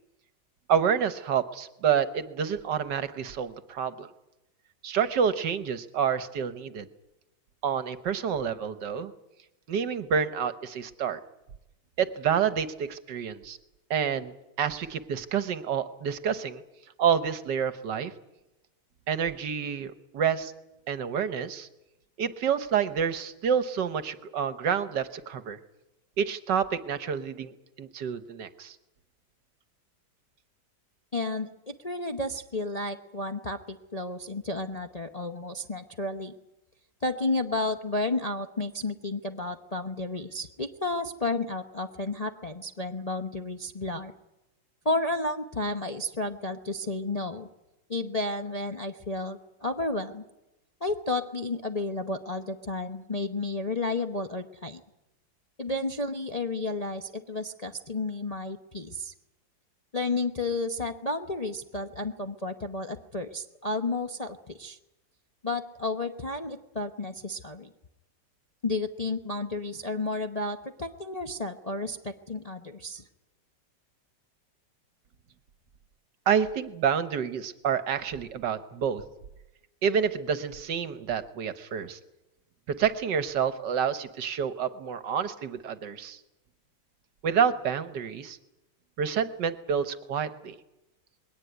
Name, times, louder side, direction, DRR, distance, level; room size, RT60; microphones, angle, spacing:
voice 1, 0.7-4.1 4.8-6.9 7.6-9.1 9.7-11.2 12.0-13.6 13.9-16.6 17.0-18.1 19.1-20.5 20.9-21.7 22.2-25.6 26.2-28.7 76.3-79.0 79.8-82.0 82.7-86.2 87.2-88.4 89.0-90.5, right 7 dB, 70° right, 12 dB, 1.7 m, -28 dB
voice 2, 31.1-36.3 37.0-44.1 44.8-47.5 47.9-50.2 50.8-54.8 55.6-59.1 59.9-64.8 65.4-67.7 68.6-73.1, left 2 dB, 30° left, 5 dB, 0.7 m, -32 dB
21.5 x 18.0 x 9.6 m, 0.96 s
omnidirectional pair, 2.0 m